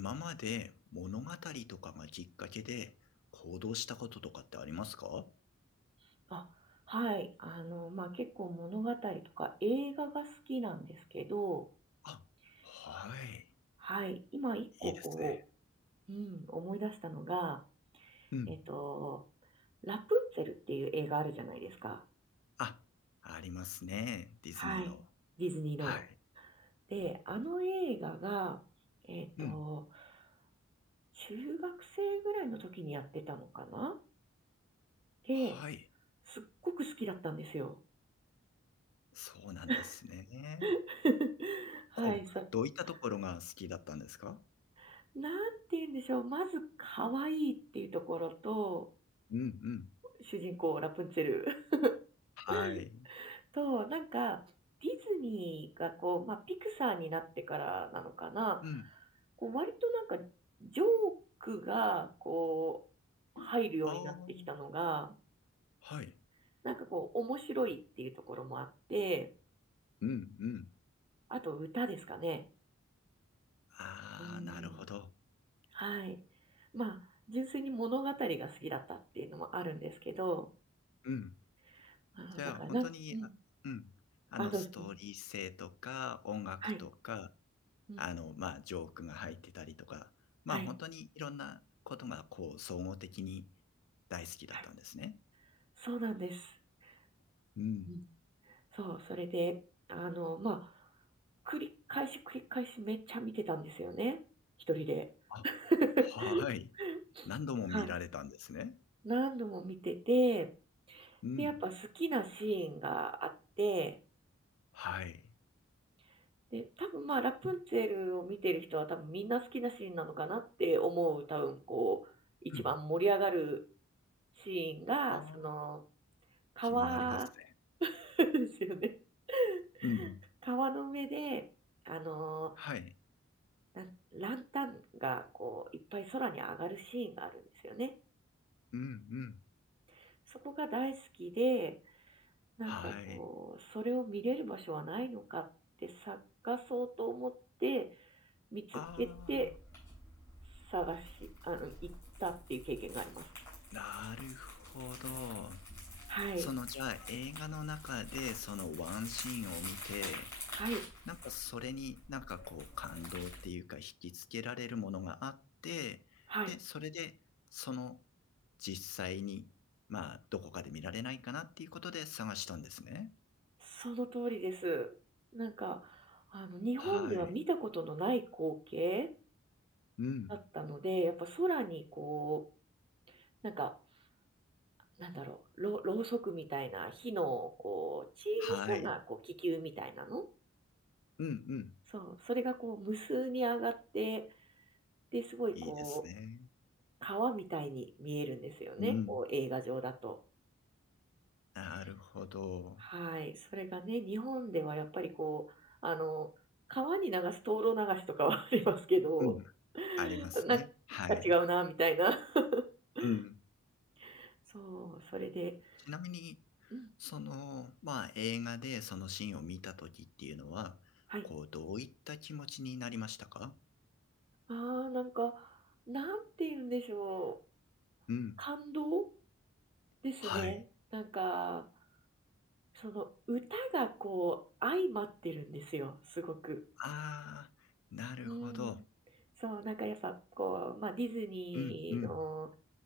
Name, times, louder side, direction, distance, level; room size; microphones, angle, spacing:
voice 1, 0.0-2.9 3.3-5.3 12.0-12.2 12.6-13.5 14.8-15.4 18.3-18.6 22.6-22.8 23.2-25.0 25.8-26.1 29.4-29.6 35.4-35.8 39.1-39.8 40.1-40.7 42.0-42.2 42.5-44.4 49.3-49.9 52.4-53.1 58.6-58.8 63.4-63.5 63.9-64.5 65.8-66.2 70.0-70.7 73.7-75.1 81.0-81.3 82.3-83.2 83.6-83.9 84.3-87.3 88.0-90.1 90.5-91.6 91.9-93.5 94.1-95.2 97.6-98.0 105.3-105.4 106.1-106.7 107.3-108.8 111.2-111.5 114.7-115.3 122.5-122.7 125.1-125.5 126.6-127.5 129.8-130.2 132.6-132.9 138.7-139.4 142.6-143.2 148.7-149.5 153.7-155.6 156.4-160.3 161.1-166.0 166.5-167.2 167.5-168.0 168.6-169.5 169.9-173.1 176.8-177.3 180.0-180.3 188.4-189.0 191.2-191.7 195.6-196.5 198.8-199.2 201.6-202.8 209.2-209.4 210.0-211.2 213.0-213.4 215.9-216.4 216.6-216.7 217.0-220.8 221.2-223.5 228.1-228.4 230.2-230.6 236.8-237.5 237.9-238.8 241.5-242.2, left 7 dB, 85° left, 0.4 m, -41 dB
voice 2, 6.9-11.7 13.8-15.4 16.1-17.6 18.0-19.2 19.8-22.0 24.6-25.0 25.4-26.0 26.9-28.6 29.1-30.2 31.2-34.0 35.2-35.6 36.3-37.8 39.7-39.9 40.6-42.3 44.8-48.9 50.3-52.0 52.5-52.8 53.1-54.4 54.8-58.6 59.4-60.2 60.6-62.8 63.4-64.1 64.5-65.2 66.6-69.3 71.3-72.4 74.2-74.8 75.7-76.2 76.7-77.0 77.3-80.5 81.7-83.3 84.4-84.9 86.6-86.8 87.9-88.1 90.5-90.7 94.5-94.6 95.8-96.6 96.8-96.9 97.9-98.0 98.7-99.6 99.9-100.7 101.5-104.2 104.7-105.1 105.4-106.4 106.8-107.3 107.7-107.9 109.0-110.5 110.9-114.0 116.5-122.1 122.4-123.6 124.4-125.8 126.6-127.3 127.8-128.9 129.3-130.1 130.5-131.4 131.9-132.7 133.7-135.6 135.9-137.9 139.9-141.8 142.6-145.5 145.8-146.2 146.4-147.3 147.6-148.1 148.5-149.5 150.7-151.9 152.2-153.3 156.1-156.5 160.5-160.8 166.3-166.5 173.6-174.9 175.3-179.1 180.5-182.4 183.4-183.7 185.0-190.2 191.9-194.2 195.1-196.0 197.0-200.2 202.8-205.4 205.8-206.3 206.7-209.3 209.8-210.6 211.1-212.7 213.0-213.1 214.0-215.8 216.7-216.9 221.1-221.3 224.5-225.6 225.9-227.4 228.4-229.1 230.0-230.6 230.9-231.7 232.7-236.6 238.2-238.8 239.4-242.5, right 2 dB, 25° right, 0.6 m, -36 dB
Crumpling crinkling, 148.8-163.5, left 1 dB, 15° left, 3.2 m, -49 dB
7.5 x 5.5 x 2.3 m
head